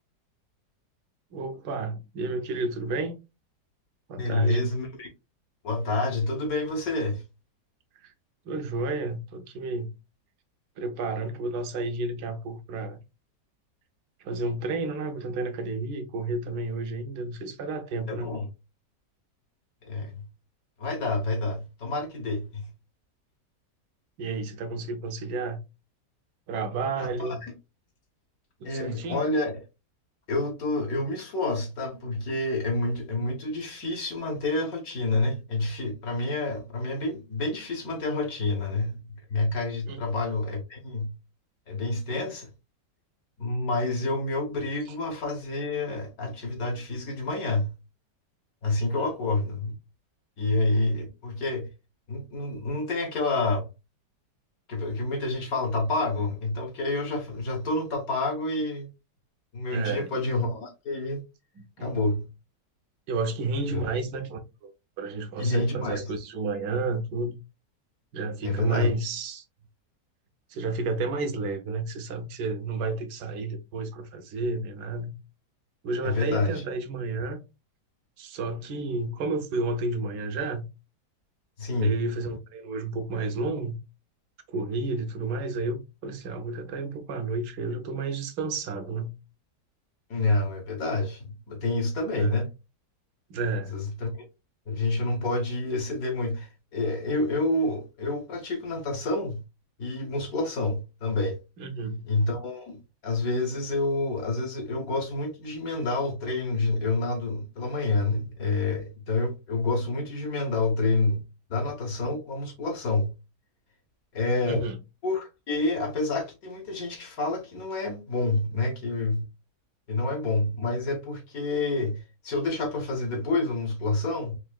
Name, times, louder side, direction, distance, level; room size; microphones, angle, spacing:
voice 1, 1.3-3.2 4.1-4.7 8.0-8.1 8.5-9.9 10.8-13.0 14.2-18.3 24.2-25.6 26.5-27.5 28.6-29.2 39.9-40.0 49.0-49.1 59.7-60.2 61.6-62.0 63.1-64.7 65.0-67.4 68.1-69.4 70.5-75.1 75.8-77.4 78.2-80.6 81.8-83.8 84.5-89.1 92.1-92.4 93.3-93.7 101.6-102.0 114.4-114.8, right 3 dB, 75° right, 1.2 m, -31 dB
voice 2, 4.2-5.1 5.6-7.2 18.1-18.5 19.8-20.2 20.8-22.7 27.0-27.5 28.6-29.6 30.3-41.1 41.7-42.5 43.4-47.7 48.6-49.7 50.4-51.7 52.1-53.7 54.7-58.9 59.5-61.2 61.8-62.2 63.7-63.8 65.4-66.0 68.4-68.9 76.0-76.6 81.6-82.0 90.1-92.5 93.7-94.1 94.7-99.4 99.8-101.4 102.1-111.2 111.5-113.1 114.1-114.7 115.0-119.2 119.9-122.0 122.2-124.4, left 2 dB, 60° left, 1.5 m, -28 dB
4.7 x 2.6 x 2.2 m
omnidirectional pair, 1.8 m